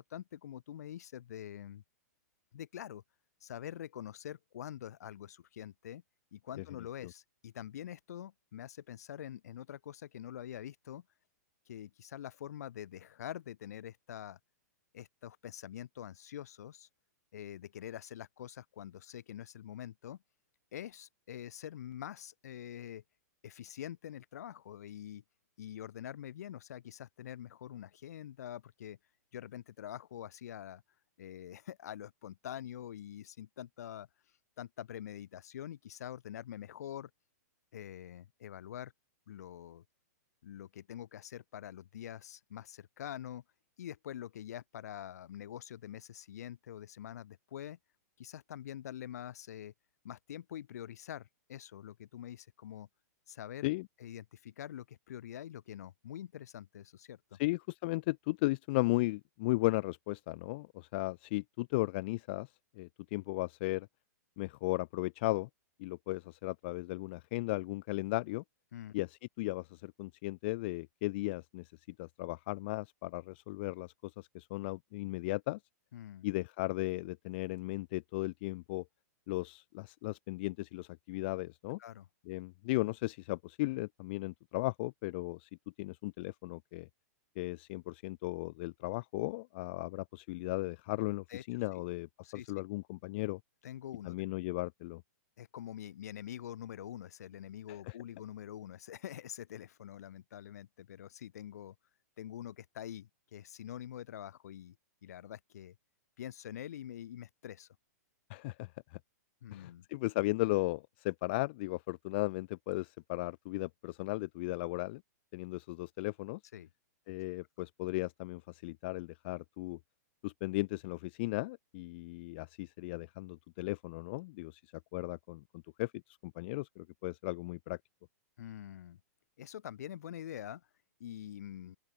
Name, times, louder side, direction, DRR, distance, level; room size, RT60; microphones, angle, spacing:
voice 1, 0.0-1.8 2.5-3.0 3.4-6.0 6.3-11.0 11.7-14.4 14.9-16.9 17.3-20.2 20.7-23.0 23.4-25.2 25.6-29.0 29.3-30.8 31.2-34.1 34.6-37.1 37.7-38.9 39.3-39.8 40.4-43.4 43.8-47.8 48.2-49.7 50.0-52.9 53.3-53.7 54.0-57.4 68.7-68.9 75.9-76.3 81.8-82.1 91.3-91.4 92.2-92.5 93.6-94.2 95.4-101.7 102.2-104.8 105.0-105.7 106.2-107.7 109.4-109.8 116.5-116.7 128.4-129.0 129.4-130.6 131.0-131.8, left 11 dB, 65° left, 4.5 m, -45 dB
voice 2, 57.4-62.5 62.7-63.9 64.4-65.5 65.8-68.4 68.9-71.7 72.0-75.6 76.2-78.8 79.3-81.8 82.2-85.5 85.8-86.9 87.3-92.1 92.3-93.4 94.0-95.0 97.7-97.9 108.3-109.0 109.5-115.0 115.3-116.4 117.1-119.8 120.2-124.6 124.9-125.9 126.3-127.8, left 21 dB, 40° left, 1.5 m, -36 dB
open air
hypercardioid pair, 160°, 9 cm